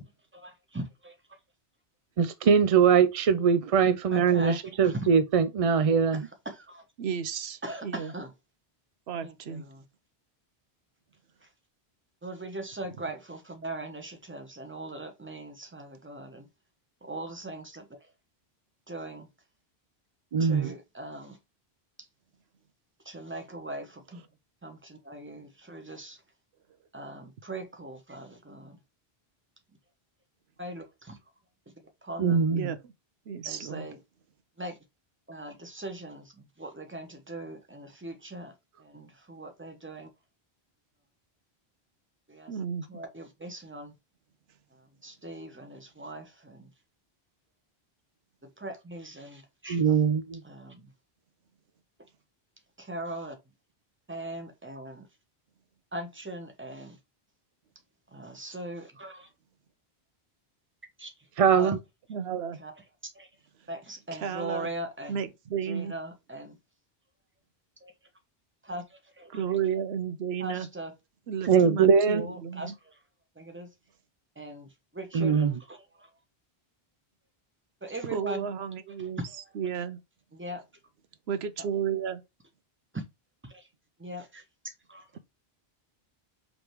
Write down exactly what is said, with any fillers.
It's ten to eight. Should we pray for our okay. initiatives, do you think, now, Heather? Yes. Yeah. Five to. Lord, we're just so grateful for our initiatives and all that it means, Father God, and all the things that they're doing mm. to um, to make a way for people to come to know you through this um, prayer call, Father God. Pray, look upon them yeah. yes, as Lord. They make uh, decisions what they're going to do in the future and for what they're doing. We ask mm. for your blessing on um, Steve and his wife and the Pratneys and mm. um, Carol and Pam and Unchin and uh, Sue. Carla. Carla. Max and Carla, Gloria and Maxine. Dina and Pastor, Gloria and Dina. Pastor, and Glenn. Pastor, I think it is. And Richard. Mm. For everyone. Oh, yes. Yeah. Yeah. Wikitoria. Yeah.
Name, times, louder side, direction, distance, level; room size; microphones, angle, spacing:
voice 1, 0.3-1.2 4.1-4.6 4.8-5.1 6.1-6.8 7.6-8.3 9.2-9.8 12.2-16.5 17.0-18.1 18.9-19.3 20.4-21.4 23.0-24.2 24.6-26.2 26.9-28.8 30.6-31.2 32.0-32.5 33.4-34.0 34.6-34.8 35.3-38.5 38.8-40.1 42.3-42.5 42.9-43.9 44.7-46.7 48.6-49.8 50.4-50.9 52.8-53.4 54.1-55.1 55.9-57.0 58.1-59.3 61.0-61.1 61.4-61.8 62.6-62.7 63.1-63.3 63.7-65.2 65.7-66.6 67.8-67.9 68.6-69.6 70.4-70.9 72.1-73.0 73.4-73.7 74.4-76.1 77.8-78.5 80.3-80.6 82.9-83.0 83.5-83.7 84.0-84.7, right 1 dB, 10° right, 1.0 m, -40 dB
voice 2, 2.2-6.3 20.3-20.7 32.2-32.7 49.7-50.4 61.4-61.8 71.5-72.3 75.1-75.6, right 6 dB, 55° right, 0.4 m, -22 dB
voice 3, 7.0-8.1 9.1-9.6 32.5-32.9 33.3-33.9 42.5-42.8 62.1-62.6 64.1-64.7 65.1-65.9 69.3-70.7 71.3-72.7 78.0-79.2 79.5-80.0 81.3-82.2, right 8 dB, 80° right, 0.9 m, -33 dB
5.0 x 3.2 x 3.0 m
omnidirectional pair, 1.1 m